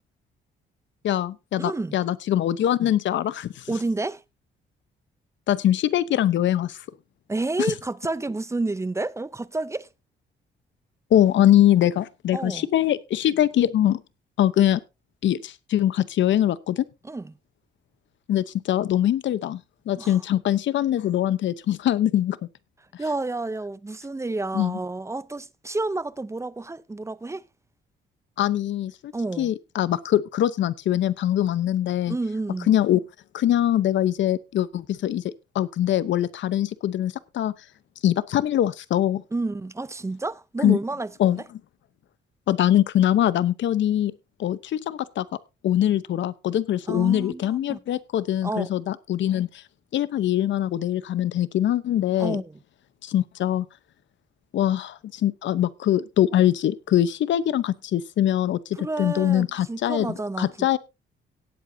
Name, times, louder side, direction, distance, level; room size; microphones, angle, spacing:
voice 1, 1.0-3.6 5.5-6.8 11.1-14.0 14.4-14.8 15.2-16.8 18.3-19.6 19.9-22.4 24.5-24.8 28.4-29.1 29.4-32.2 32.7-33.0 33.3-37.5 38.0-39.2 40.6-40.8 41.2-41.4 42.5-44.1 44.4-45.3 45.6-49.5 49.9-52.4 53.0-53.7 54.5-60.1 60.4-60.8, left 11 dB, 70° left, 0.9 m, -23 dB
voice 2, 1.6-2.0 3.7-4.2 7.3-9.9 12.3-12.7 17.0-17.3 20.0-20.2 23.0-27.4 29.1-29.5 32.1-32.8 39.3-41.4 46.9-47.8 48.4-48.7 52.2-52.6 58.8-60.8, right 2 dB, 15° right, 0.6 m, -30 dB
17.5 x 8.3 x 2.8 m
cardioid pair, 90°, 20 cm